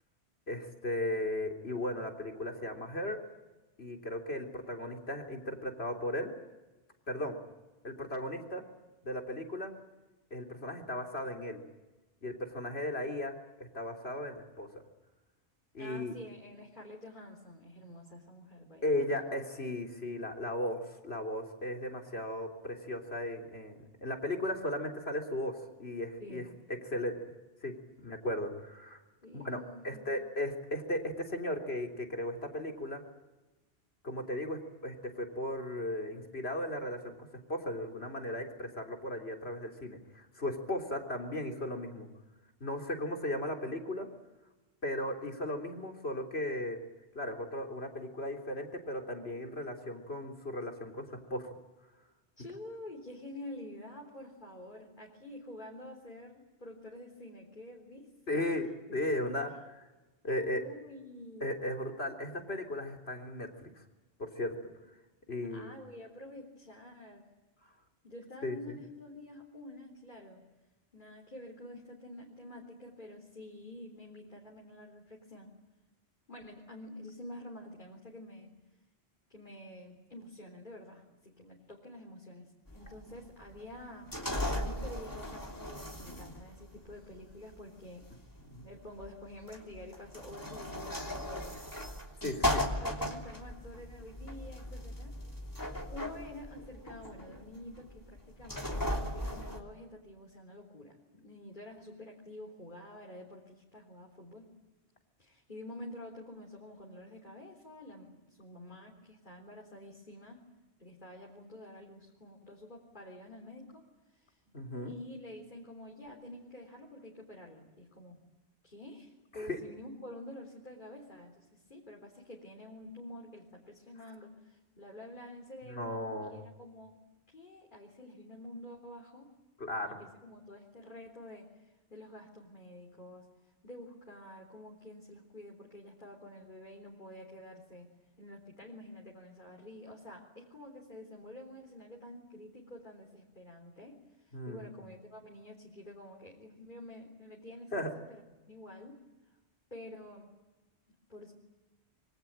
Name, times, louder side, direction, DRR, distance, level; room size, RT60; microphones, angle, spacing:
voice 1, 0.5-3.2 3.8-6.3 7.1-7.4 7.8-8.6 9.0-9.7 10.3-11.6 12.2-14.7 15.7-16.1 18.8-26.4 26.9-27.2 27.6-29.0 29.3-33.0 34.0-37.2 37.5-42.1 42.6-44.1 44.8-46.8 47.1-51.5 58.3-59.9 60.2-60.6 61.4-63.7 64.2-64.5 65.3-65.7 68.4-68.8 88.5-88.6 92.2-92.6 114.5-114.9 119.3-119.6 125.7-126.4 129.6-129.9 144.3-144.7 147.7-147.9, left 1 dB, 70° left, 2 dB, 3.8 m, -36 dB
voice 2, 15.8-19.2 26.2-26.5 29.2-30.0 52.4-58.6 60.3-61.6 65.5-67.2 68.0-70.5 70.9-75.5 76.3-78.5 79.3-84.1 84.5-88.1 88.6-91.9 92.4-95.1 95.5-104.5 105.2-110.4 110.8-113.8 114.1-114.4 114.8-118.2 118.6-127.0 127.3-129.3 129.8-133.3 133.6-137.9 138.2-148.2 148.5-149.0 149.7-150.3 151.1-151.3, left 1 dB, 45° left, -2 dB, 4.0 m, -49 dB
sound 1, 82.7-99.6, left 1 dB, 15° left, 3.3 m, -37 dB
26.0 x 24.0 x 8.9 m, 1.1 s
omnidirectional pair, 1.1 m